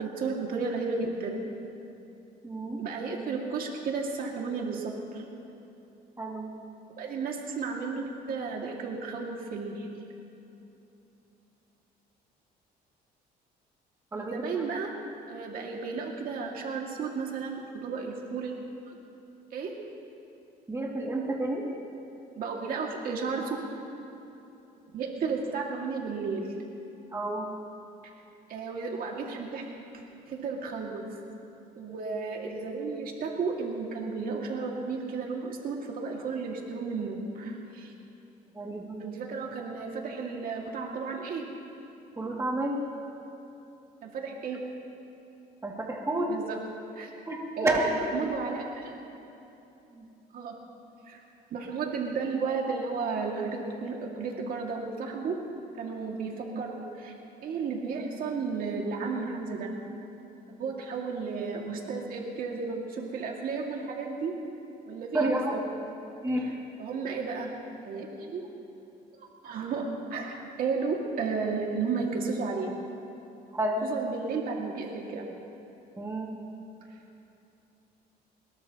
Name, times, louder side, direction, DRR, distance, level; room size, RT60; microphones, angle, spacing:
voice 1, 0.0-1.4 2.8-5.2 7.0-9.9 14.1-14.9 15.3-18.5 18.9-19.0 19.5-19.7 22.4-23.6 24.9-26.5 28.5-29.7 30.3-31.0 31.8-37.9 39.0-41.5 44.0-44.6 46.3-46.6 46.9-47.1 47.6-48.9 50.3-50.5 51.1-51.2 51.5-55.4 55.8-57.1 57.4-59.7 60.5-64.4 64.9-65.6 66.8-67.5 67.8-68.5 69.4-72.7 73.8-75.3, right 4 dB, 60° right, -1 dB, 2.2 m, -33 dB
voice 2, 2.4-2.8 6.2-6.5 14.1-14.6 20.7-21.7 27.1-27.5 38.5-39.0 42.2-42.8 45.6-46.3 47.3-48.0 49.9-50.1 65.1-65.5 66.2-66.5 73.5-73.9 76.0-76.3, right 2 dB, 15° right, -2 dB, 2.4 m, -30 dB
22.5 x 21.0 x 3.0 m, 2.9 s
cardioid pair, 110°, 17 cm